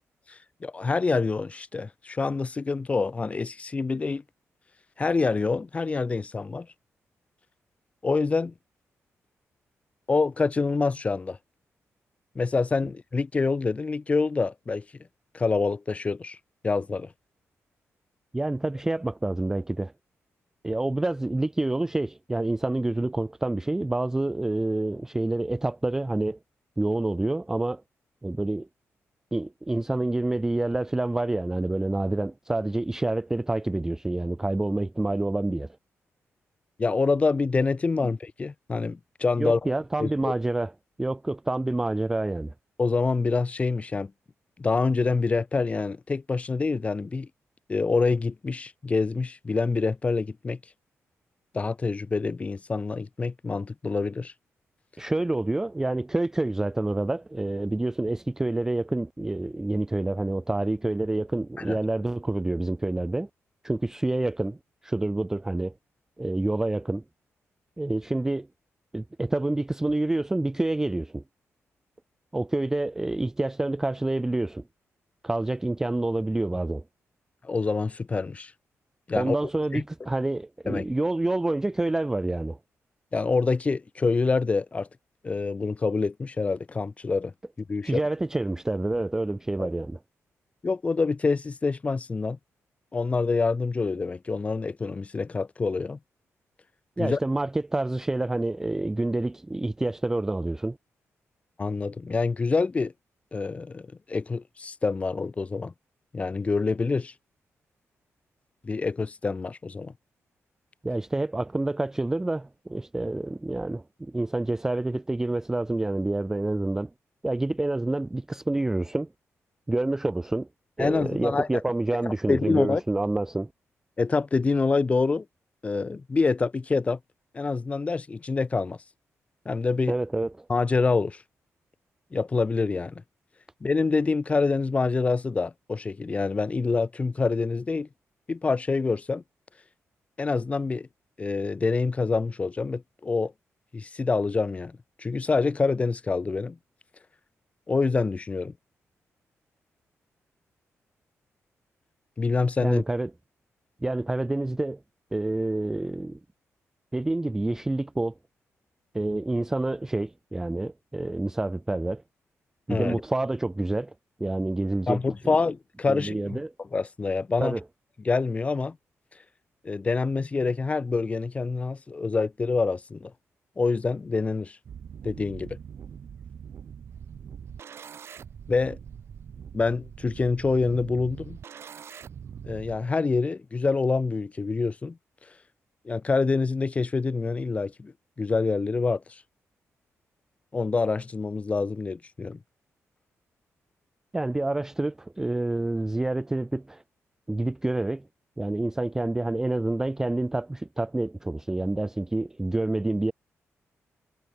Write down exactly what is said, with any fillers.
Ya her yer yoğun işte. Şu anda sıkıntı o. Hani eskisi gibi değil. Her yer yoğun. Her yerde insan var. O yüzden o kaçınılmaz şu anda. Mesela sen Likya yolu dedin. Likya yolu da belki kalabalıklaşıyordur yazları. Yani tabii şey yapmak lazım belki de. Ya o biraz Likya yolu şey yani insanın gözünü korkutan bir şey. Bazı e, şeyleri etapları hani yoğun oluyor ama e, böyle i- insanın girmediği yerler falan var yani hani böyle nadiren sadece işaretleri takip ediyorsun yani kaybolma ihtimali olan bir yer. Ya orada bir denetim var mı peki? Hani Yok jandarma ya tam bir geziyor. macera. Yok yok tam bir macera yani. O zaman biraz şeymiş yani daha önceden bir rehber yani tek başına değil de hani bir e, oraya gitmiş, gezmiş, bilen bir rehberle gitmek, daha tecrübeli bir insanla gitmek mantıklı olabilir. Şöyle oluyor. Yani köy köy zaten oralar. Ee, biliyorsun eski köylere yakın e, yeni köyler hani o tarihi köylere yakın Aynen. yerlerde kuruluyor bizim köylerde. Çünkü suya yakın, şudur budur hani e, yola yakın. E, şimdi e, etabın bir kısmını yürüyorsun, bir köye geliyorsun. O köyde e, ihtiyaçlarını karşılayabiliyorsun. Kalacak imkanın olabiliyor bazen. O zaman süpermiş. Yani Ondan o sonra bir kıs- hani e, demek. yol yol boyunca köyler var yani. Yani oradaki köylüler de artık e, bunu kabul etmiş herhalde kampçıları, yürüyüş yap. Ticarete çevirmişlerdir. Evet öyle bir şey var yani. Yok o da bir tesisleşme açısından. Onlar da yardımcı oluyor demek ki. Onların da ekonomisine katkı oluyor. Ya Güzel işte market tarzı şeyler hani e, gündelik ihtiyaçları oradan alıyorsun. anladım. Yani güzel bir e, ekosistem var orada o zaman. Yani görülebilir bir ekosistem var o zaman. Ya işte hep aklımda kaç yıldır da işte yani insan cesaret edip de girmesi lazım yani bir yerde en azından. Ya gidip en azından bir kısmını yürürsün, görmüş olursun. E, En azından yapıp aynen. yapamayacağını Etap düşünürsün, dediğin olay, görürsün, anlarsın. etap dediğin olay doğru. E, bir etap, iki etap en azından dersin ki içinde kalmaz. Hem de bir Evet evet. macera olur. Yapılabilir yani. Benim dediğim Karadeniz macerası da o şekil. Yani ben illa tüm Karadeniz değil, bir parçayı görsem en azından bir e, deneyim kazanmış olacağım ve o hissi de alacağım yani. Çünkü sadece Karadeniz kaldı benim. O yüzden düşünüyorum. Bilmem sen ne. Yani Kara, yani Karadeniz'de e, dediğim gibi yeşillik bol, e, insanı şey yani e, misafirperver. Bir de Evet. mutfağı da çok güzel. Yani Ya gezilecek mutfağı e, bir karışık bir yerde. mutfak aslında ya. Bana Tabii. çok gelmiyor ama e, denenmesi gereken her bölgenin kendine has özellikleri var aslında. O yüzden denenir dediğin gibi. Ve ben Türkiye'nin çoğu yerinde bulundum. E, yani her yeri güzel olan bir ülke biliyorsun. Yani Karadeniz'in de keşfedilmeyen illaki bir güzel yerleri vardır. Onu da araştırmamız lazım diye düşünüyorum. Yani bir araştırıp e, ziyaret edip gidip görerek yani insan kendi hani en azından kendini tatmış, tatmin etmiş olursun. Yani dersin ki görmediğim bir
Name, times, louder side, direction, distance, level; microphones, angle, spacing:
voice 1, 0.3-4.2 5.0-6.7 8.0-8.5 10.1-11.4 12.4-14.8 15.3-16.4 16.6-17.1 36.8-39.7 40.0-40.3 42.8-44.1 44.6-47.3 47.7-50.6 51.5-54.3 61.6-61.8 77.4-78.5 79.1-79.4 79.7-79.8 80.7-80.9 83.1-84.9 85.2-88.0 89.6-89.7 90.6-92.4 92.9-96.0 97.0-97.2 101.6-102.9 103.3-105.7 106.1-107.1 108.6-109.9 120.8-121.6 122.1-122.8 124.0-125.3 125.6-127.0 127.3-128.8 129.5-129.9 130.5-131.2 132.1-132.9 133.6-137.9 138.3-139.2 140.2-140.9 141.2-143.3 143.7-146.6 147.7-148.5 152.2-152.8 162.7-163.0 164.9-166.4 166.7-167.6 168.1-168.8 169.6-173.1 173.6-174.6 175.0-175.6 178.5-178.8 179.5-181.4 182.4-185.0 185.9-189.2 190.5-192.4, left 4 dB, 25° left, 1.8 m, -26 dB
voice 2, 18.3-19.9 20.6-26.4 26.8-27.8 28.2-28.7 29.3-35.8 38.0-38.1 39.4-40.7 41.0-42.5 55.0-63.3 63.6-64.6 64.8-65.7 66.2-67.0 67.8-68.5 68.9-71.2 72.3-74.6 75.2-76.8 79.1-82.6 87.8-90.0 97.0-100.8 110.8-116.9 117.2-119.1 119.7-120.5 120.8-123.5 129.9-130.5 152.6-153.1 153.8-154.8 155.1-156.2 156.9-158.1 158.9-162.0 162.7-163.9 164.2-165.0 165.2-165.4 165.9-166.5 167.4-167.6 194.1-196.8 197.3-198.1 198.4-203.1, right 2 dB, 10° right, 0.3 m, -28 dB
sound 1, 174.6-182.8, right 7 dB, 55° right, 3.8 m, -43 dB
wide cardioid pair, 165°, 5 cm